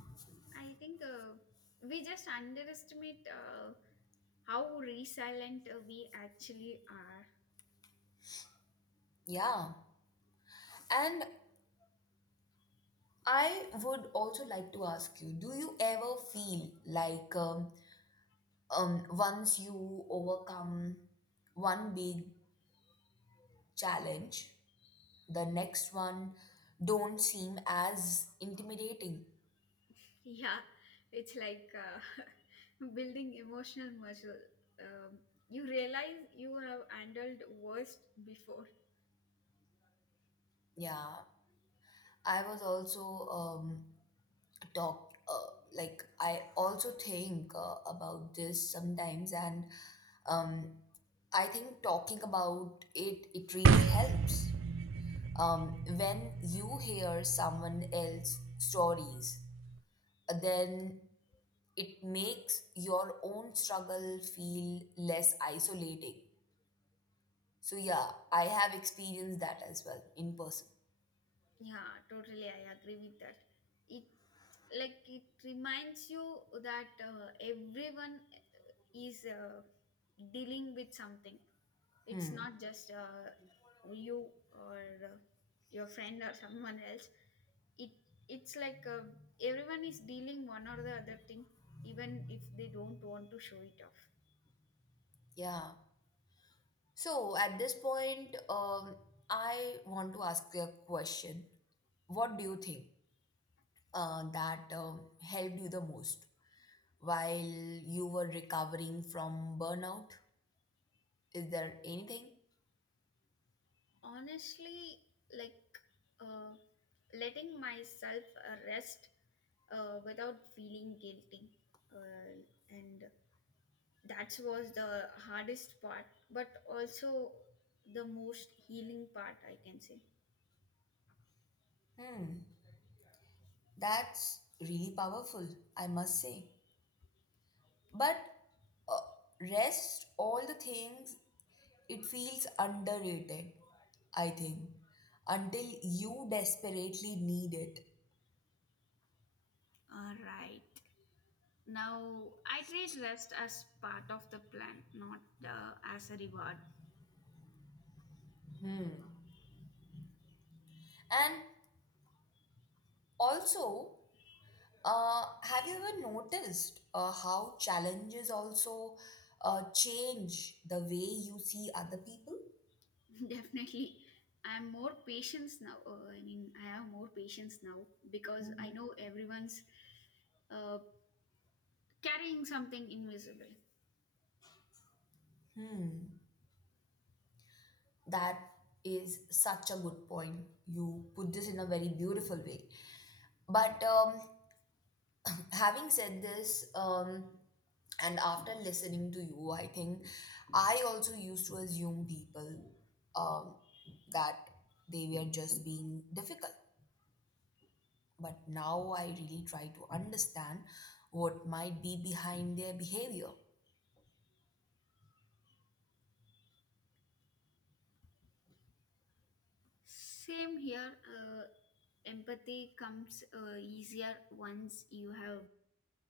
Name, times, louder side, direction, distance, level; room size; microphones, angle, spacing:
voice 1, 0.0-0.6 8.2-8.5 9.3-9.8 10.5-11.4 13.2-18.0 18.7-21.0 21.6-22.3 23.8-24.5 25.3-29.2 40.8-41.3 41.9-43.9 44.6-50.8 51.3-54.5 55.3-59.4 60.3-61.1 61.8-66.2 67.6-70.6 74.4-74.7 82.1-82.5 83.8-83.9 90.7-90.9 91.7-92.4 95.4-95.8 97.0-99.0 99.3-101.5 102.1-102.9 103.9-106.2 106.7-106.8 107.0-110.2 111.3-112.3 132.0-132.5 133.8-136.5 137.9-138.3 138.9-141.2 141.9-143.8 144.1-144.8 145.3-147.8 156.5-156.6 157.3-157.8 158.1-159.3 159.6-160.1 160.5-161.5 163.2-163.9 164.4-172.5 178.4-178.7 184.4-184.6 185.6-186.2 187.5-187.7 188.1-188.5 188.8-194.3 195.2-197.4 197.9-202.8 203.1-203.6 203.9-204.4 204.9-206.5 208.2-213.4, left 3 dB, 20° left, 0.8 m, -38 dB
voice 2, 0.5-1.4 1.8-3.8 4.5-7.3 24.8-25.3 30.0-34.5 34.8-35.2 35.5-38.7 71.6-73.4 73.9-74.0 74.7-79.6 80.2-81.4 82.1-83.4 83.8-85.2 85.7-87.2 87.8-87.9 88.3-91.5 91.8-94.1 114.0-115.0 115.3-115.8 116.2-116.6 117.1-119.0 119.7-121.5 121.9-123.1 124.0-127.5 127.8-130.0 149.9-150.6 151.7-156.6 159.4-159.5 160.7-161.0 164.3-164.4 173.1-180.1 180.5-180.8 182.0-183.6 203.7-204.1 219.9-221.5 222.0-225.5, left 5 dB, 60° left, 0.5 m, -45 dB
sound 1, 53.6-59.8, right 5 dB, 70° right, 0.5 m, -34 dB
16.5 x 8.4 x 5.8 m
head